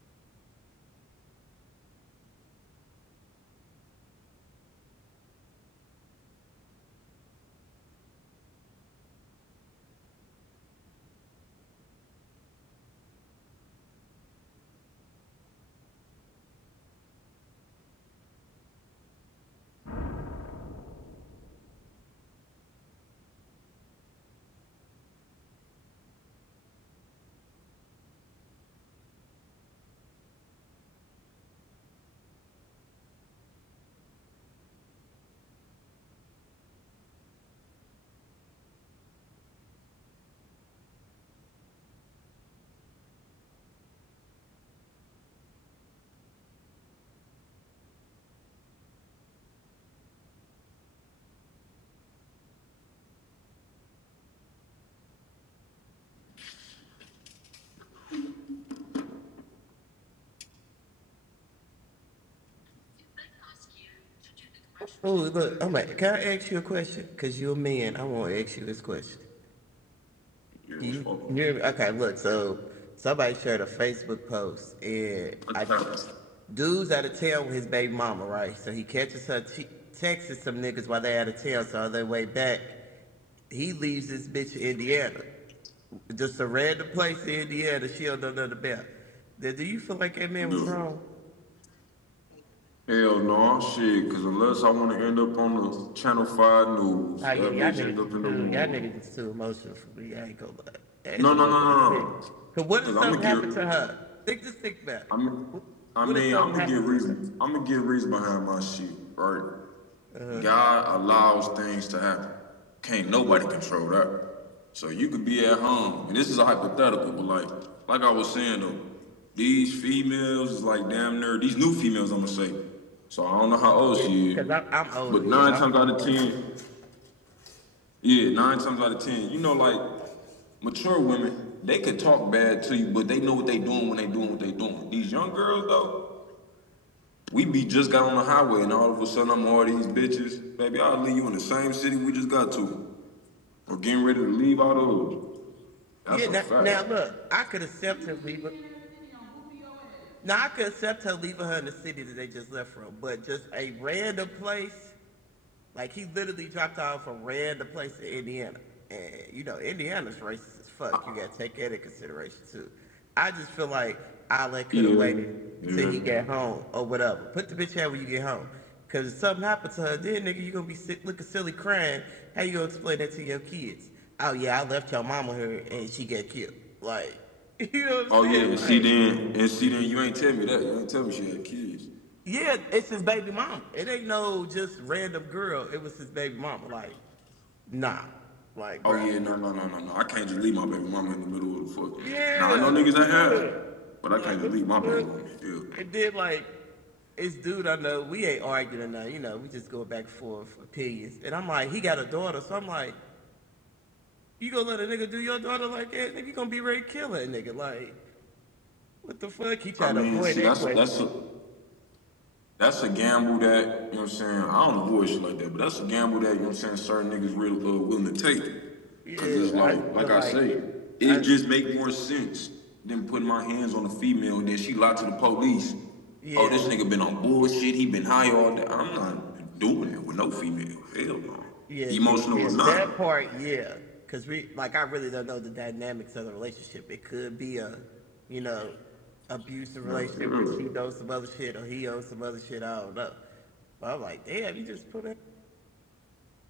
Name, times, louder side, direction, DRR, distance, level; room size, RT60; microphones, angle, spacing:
sound 1, 19.8-21.8, left 1 dB, 90° left, 1.9 m, -40 dB
voice 1, 58.7-59.1 63.2-63.9 64.8-64.9 70.7-71.3 75.7-75.9 90.4-90.7 92.3-92.4 92.9-98.8 101.2-102.0 102.9-103.4 105.1-105.4 105.9-109.4 110.3-112.2 112.8-114.1 114.7-117.5 117.9-118.8 119.4-122.6 123.1-124.4 125.1-126.4 128.0-129.8 130.6-135.9 137.3-142.7 143.7-145.1 146.0-146.7 164.7-165.1 165.6-166.0 178.1-181.8 188.8-192.1 192.4-193.4 194.0-195.2 195.4-195.8 209.8-211.1 212.6-218.4 219.2-220.6 221.0-222.5 222.8-225.7 226.4-231.5 231.9-232.8 239.8-240.6, left 3 dB, 65° left, 6 dB, 1.8 m, -24 dB
voice 2, 65.0-69.2 70.8-72.6 73.0-75.7 76.5-79.7 80.0-82.6 83.5-85.2 85.9-88.9 89.4-91.0 97.2-97.9 98.2-100.6 101.0-102.1 102.6-104.0 104.3-105.0 106.0-107.0 110.1-110.5 123.9-124.1 124.4-126.1 146.1-148.4 150.2-154.7 155.7-158.5 158.9-162.7 163.2-164.0 164.3-165.2 165.7-168.5 168.9-173.8 174.2-176.5 176.8-177.2 177.6-178.8 182.3-186.9 187.7-188.1 188.6-189.1 192.0-193.6 194.1-194.5 194.8-195.1 195.8-196.5 197.2-203.0 204.4-207.9 209.0-210.8 219.1-220.3 221.0-221.3 226.2-226.7 231.7-233.8 234.1-237.8 238.3-238.7 239.3-243.1 243.8-245.1, right 1 dB, 10° right, 9 dB, 1.2 m, -31 dB
ARiggs Paper Coffee Cups, 123.9-124.3 124.9-128.8 129.2-129.7 130.0-130.6, left 3 dB, 15° left, 4.3 m, -48 dB
voice 3, 147.9-150.3, equal, 55° right, -2 dB, 6.9 m, -44 dB
25.0 x 24.0 x 8.1 m, 1.4 s
head